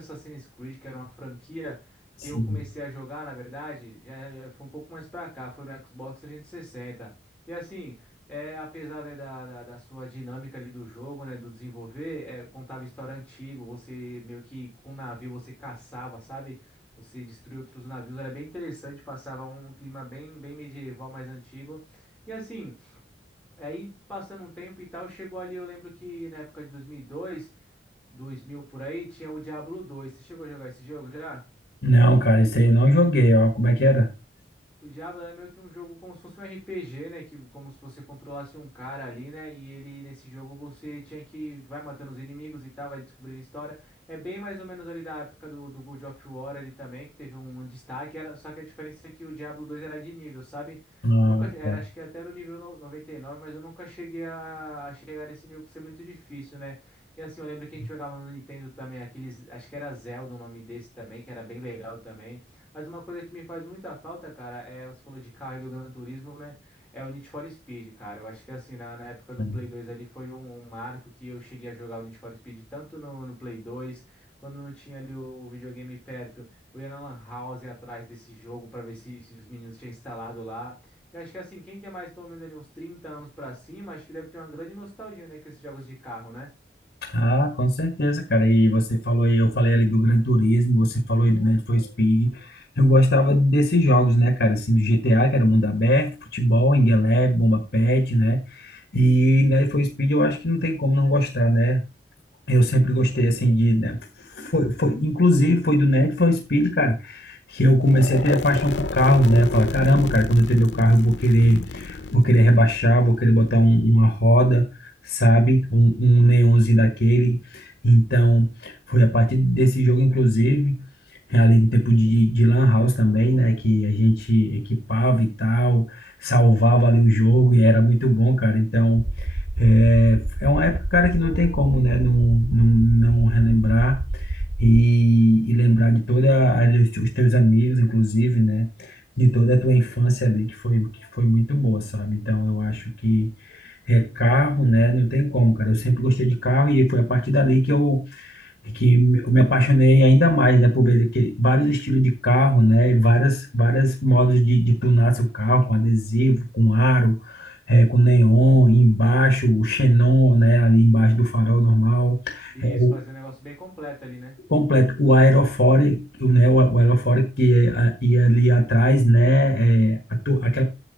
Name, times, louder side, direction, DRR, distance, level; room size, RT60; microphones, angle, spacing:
voice 1, 0.0-7.1 7.5-23.0 23.6-27.5 28.1-31.4 34.8-76.5 76.7-86.5 162.5-164.3, equal, 5° left, -4 dB, 3.7 m, -40 dB
voice 2, 31.8-34.1 51.0-51.8 69.4-69.6 87.0-101.8 102.5-120.8 121.3-163.0 164.5-170.6, equal, 65° left, 4 dB, 1.5 m, -18 dB
sound 1, 107.8-113.8, left 3 dB, 85° left, 0.6 m, -31 dB
sound 2, 129.0-134.8, right 1 dB, 45° right, 0.6 m, -27 dB
9.2 x 6.8 x 4.1 m, 0.27 s
head